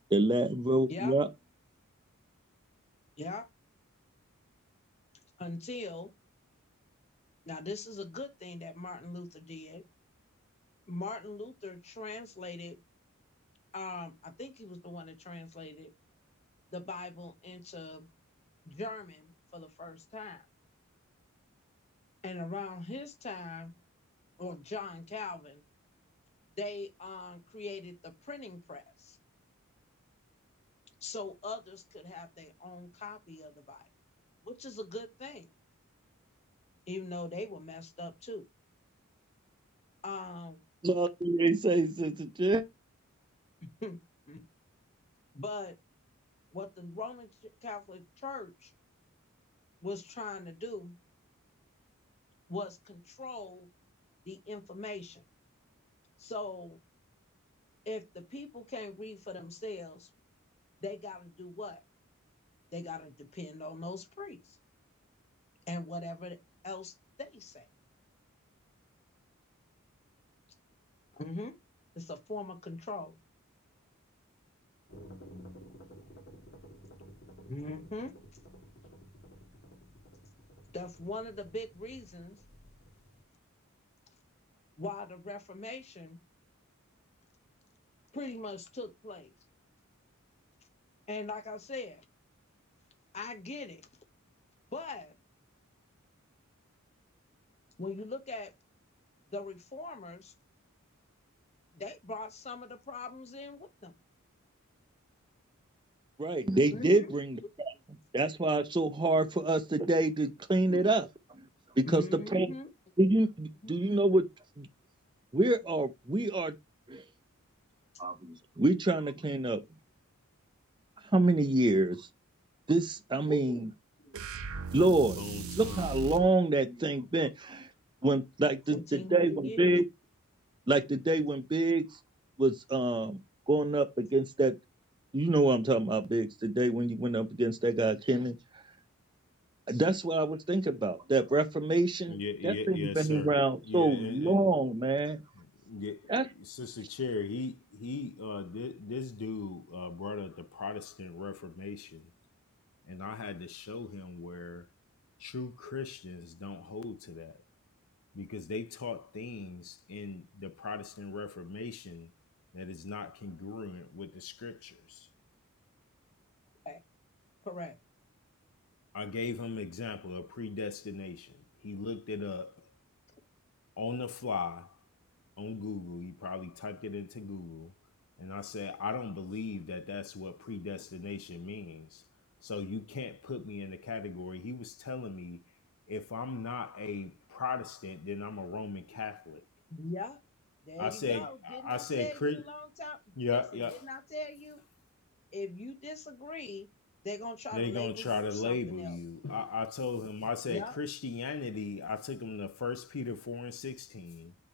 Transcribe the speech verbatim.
eleven, yep. Yep. Yep. Until, now this is a good thing that Martin Luther did. Martin Luther translated, um, I think he was the one that translated the Bible into German for the first time. And around his time, or John Calvin, they um, created the printing press so others could have their own copy of the Bible, which is a good thing, even though they were messed up too. Um, so they say, Sister Jen. But what the Roman Catholic Church was trying to do was control the information. So if the people can't read for themselves, they got to do what? They got to depend on those priests and whatever else they say. Mm-hmm. It's a form of control. Mm-hmm. That's one of the big reasons why the Reformation pretty much took place. And like I said, I get it. But when you look at the reformers, they brought some of the problems in with them. Right. They mm-hmm. did bring the problem. That's why it's so hard for us today to clean it up. Because mm-hmm. the problem, do you do you know what we are we are we're trying to clean up how many years? This I mean, Lord, look how long that thing been. When like the, the day when Big like the day when Biggs was um going up against that, you know what I'm talking about, Biggs, the day when you went up against that guy Kenny. That's what I was thinking about. That Reformation, yeah, that yeah, thing yes, been sir. around so yeah, long, yeah. man. Yeah, Sister Cherry, he he uh th- this dude uh brought up the Protestant Reformation, and I had to show him where true Christians don't hold to that, because they taught things in the Protestant Reformation that is not congruent with the scriptures. Okay. Correct. I gave him an example of predestination. He looked it up on the fly on Google. He probably typed it into Google. And I said, I don't believe that that's what predestination means. So you can't put me in the category. He was telling me if I'm not a Protestant, then I'm a Roman Catholic. Yeah. There I you said, go. I, I said, Chris, yeah, Listen, yeah. Didn't I tell you, if you disagree, they're gonna try. They're to gonna try to label you. I, I told him. I said yeah. Christianity. I took him to First Peter four and sixteen.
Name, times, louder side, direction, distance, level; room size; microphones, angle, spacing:
voice 1, 0.1-1.3 40.8-42.6 106.2-107.7 108.1-111.4 111.8-112.5 113.0-114.3 114.6-114.7 115.3-116.5 116.9-117.0 118.0-119.6 121.1-122.1 122.7-123.7 124.7-125.2 125.6-127.7 128.0-129.8 130.7-131.9 132.4-133.2 133.5-134.6 135.1-138.6 139.7-142.2 142.4-145.2 146.1-146.3, right 2 dB, 20° right, 0.6 m, -27 dB
voice 2, 3.2-3.5 5.4-6.1 7.5-9.8 10.9-12.8 13.7-15.9 16.7-18.1 18.6-20.5 22.2-23.7 24.4-25.6 26.6-29.2 31.0-33.8 34.4-35.5 36.9-38.4 40.0-40.6 43.6-44.0 44.3-44.4 45.3-45.7 46.5-47.3 47.6-48.7 49.8-50.9 52.5-53.7 54.3-55.2 56.2-56.8 57.9-60.1 60.8-61.8 62.7-64.6 65.7-66.4 66.6-67.7 71.1-71.5 72.0-73.2 77.5-78.1 80.7-82.4 84.8-86.2 88.1-89.3 91.1-92.0 93.1-93.9 94.7-95.1 97.8-98.5 99.3-100.3 101.7-103.9 106.6-107.1 110.7-110.8 111.8-112.7 113.6-113.7 123.3-123.7 124.0-124.1 128.7-129.8 166.6-166.8 167.4-167.8 189.7-190.2 190.7-194.6 195.3-196.7 197.0-199.0 200.5-200.8, left 2 dB, 30° left, 0.9 m, -41 dB
sound 1, 74.9-83.2, equal, 50° left, 2.0 m, -53 dB
sound 2, 124.1-126.3, right 4 dB, 80° right, 0.8 m, -38 dB
voice 3, 125.1-126.0 142.1-143.3 143.7-144.5 145.7-146.1 146.5-152.1 152.9-154.7 155.2-157.4 158.1-162.1 162.5-165.1 168.9-172.6 173.8-174.7 175.4-177.7 178.2-182.0 182.4-185.4 185.9-189.4 190.8-192.4 193.2-193.8 197.5-204.3, left 4 dB, 80° left, 0.7 m, -38 dB
7.8 x 3.4 x 4.3 m
head